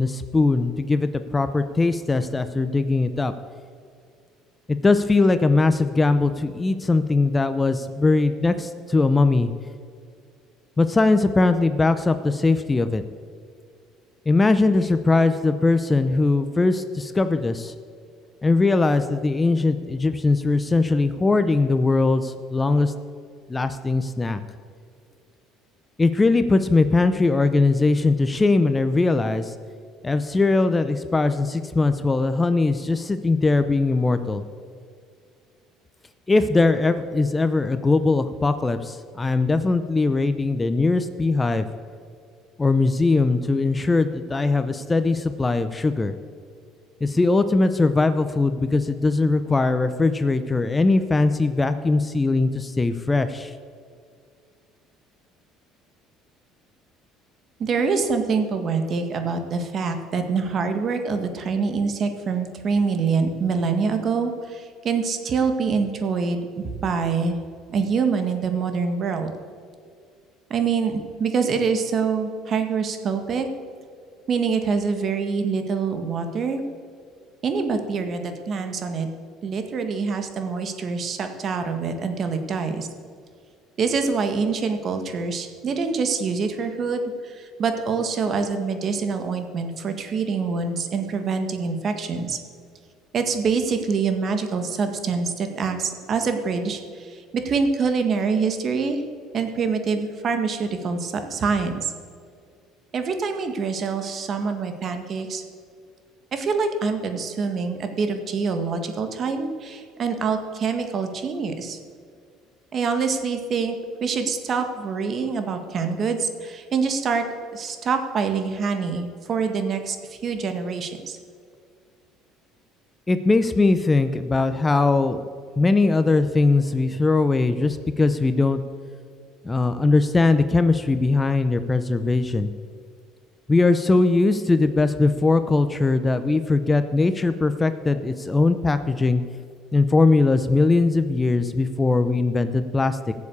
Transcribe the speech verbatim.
the spoon to give it a proper taste test after digging it up. It does feel like a massive gamble to eat something that was buried next to a mummy, but science apparently backs up the safety of it. Imagine the surprise of the person who first discovered this and realized that the ancient Egyptians were essentially hoarding the world's longest lasting snack. It really puts my pantry organization to shame when I realize I have cereal that expires in six months while the honey is just sitting there being immortal. If there ever is ever a global apocalypse, I am definitely raiding the nearest beehive or museum to ensure that I have a steady supply of sugar. It's the ultimate survival food because it doesn't require a refrigerator or any fancy vacuum sealing to stay fresh. There is something poetic about the fact that the hard work of the tiny insect from three million millennia ago can still be enjoyed by a human in the modern world. I mean, because it is so hygroscopic, meaning it has a very little water, any bacteria that lands on it literally has the moisture sucked out of it until it dies. This is why ancient cultures didn't just use it for food, but also as a medicinal ointment for treating wounds and preventing infections. It's basically a magical substance that acts as a bridge between culinary history and primitive pharmaceutical science. Every time I drizzle some on my pancakes, I feel like I'm consuming a bit of geological time and alchemical genius. I honestly think we should stop worrying about canned goods and just start stockpiling honey for the next few generations. It makes me think about how many other things we throw away just because we don't uh, understand the chemistry behind their preservation. We are so used to the best before culture that we forget nature perfected its own packaging and formulas millions of years before we invented plastic.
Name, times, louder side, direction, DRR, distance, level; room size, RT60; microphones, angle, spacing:
voice 1, 0.0-3.3 4.7-9.5 10.8-13.0 14.3-17.7 18.4-22.9 23.5-24.4 26.0-29.5 30.0-34.4 36.3-41.7 42.6-46.1 47.0-53.5 123.1-125.2 125.6-128.6 129.4-132.5 133.5-139.2 139.7-143.1, left 3 dB, 20° left, 11 dB, 0.7 m, -20 dB
voice 2, 57.6-67.4 67.7-69.3 70.5-73.5 74.3-76.6 77.4-79.1 79.4-82.9 83.8-92.4 93.1-99.0 99.3-101.9 102.9-105.4 106.3-111.8 112.7-113.7 114.0-117.2 117.5-121.2, right 5 dB, 45° right, 7 dB, 1.7 m, -25 dB
15.0 x 7.4 x 8.4 m, 2.2 s
supercardioid pair, 90°, 0 cm